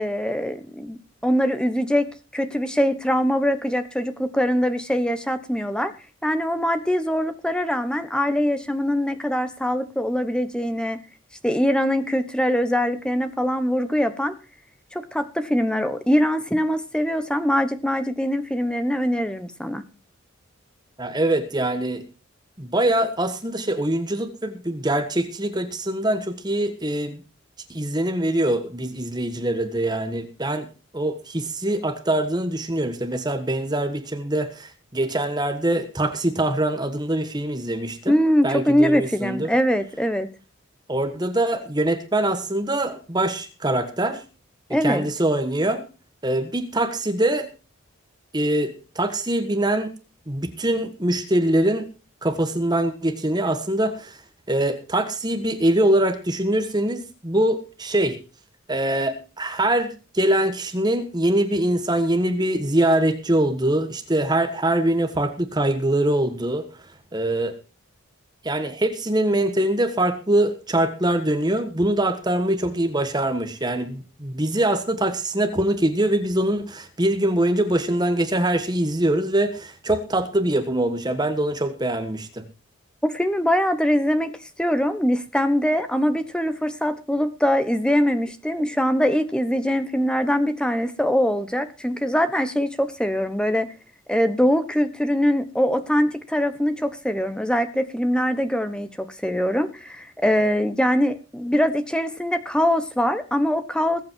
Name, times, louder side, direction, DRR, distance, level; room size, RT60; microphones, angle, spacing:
voice 1, 0.0-2.1 2.3-5.9 6.2-11.0 11.4-14.3 14.9-19.8 38.1-40.3 44.7-45.1 83.0-84.3 84.6-93.7 94.1-104.0, equal, 5° left, 11 dB, 1.2 m, -22 dB
voice 2, 21.0-22.0 22.6-27.2 27.7-30.7 30.9-38.1 38.4-39.5 40.9-44.2 44.8-45.9 46.2-47.5 48.3-49.9 50.3-51.8 52.2-54.2 54.5-58.2 58.7-66.6 67.1-67.5 68.4-82.4, right 1 dB, 20° right, 8 dB, 1.4 m, -23 dB
20.5 x 8.6 x 4.6 m, 0.33 s
head